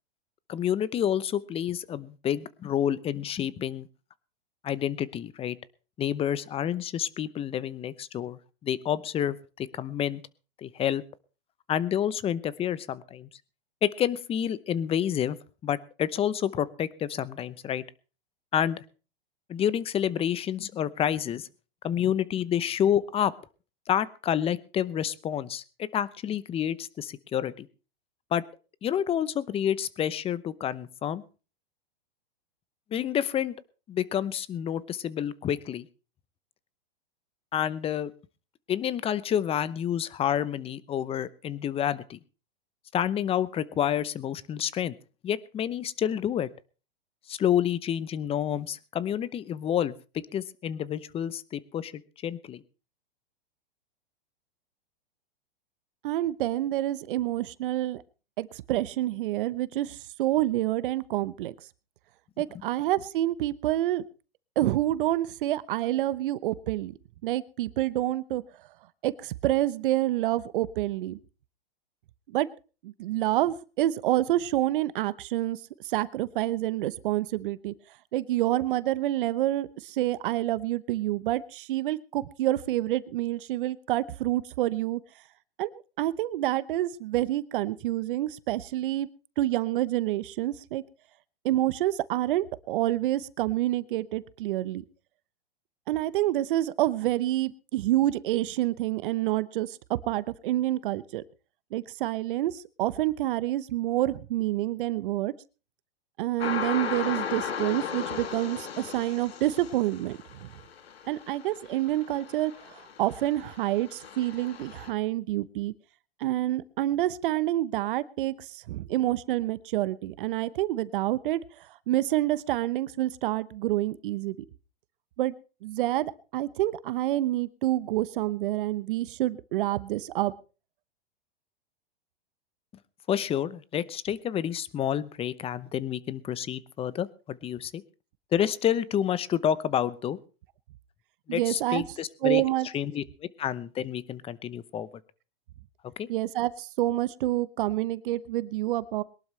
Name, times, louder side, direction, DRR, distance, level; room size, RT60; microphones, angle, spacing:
voice 1, 0.5-3.9 4.6-5.6 6.0-10.2 10.6-11.0 11.7-13.3 13.8-15.4 15.6-17.8 18.5-18.8 19.5-21.5 21.8-23.3 23.9-27.7 28.3-28.4 28.8-31.2 32.9-33.6 33.9-35.9 37.5-38.1 38.7-42.2 42.9-44.9 45.2-46.5 47.3-49.9 50.3-52.6 133.1-137.8 138.3-140.2 141.3-142.4 142.7-144.9 146.0-146.1, left 10 dB, 20° left, 18 dB, 0.8 m, -29 dB
voice 2, 56.0-58.0 58.4-61.5 62.4-64.0 64.6-66.9 67.2-68.4 69.0-71.2 72.3-72.5 72.8-75.6 75.8-77.7 78.1-85.0 85.6-85.7 86.0-89.1 89.4-90.8 91.4-94.8 95.9-101.2 101.7-105.3 106.2-110.5 111.1-115.7 116.2-121.4 121.9-124.4 125.2-125.3 125.6-130.3 141.3-141.8 142.2-142.7 146.1-149.0, right 15 dB, 60° right, 17 dB, 0.9 m, -28 dB
radio noise, 106.4-114.9, left 7 dB, 85° left, 1.6 m, -37 dB
22.0 x 11.5 x 3.3 m, 0.34 s
hypercardioid pair, 125°, 30 cm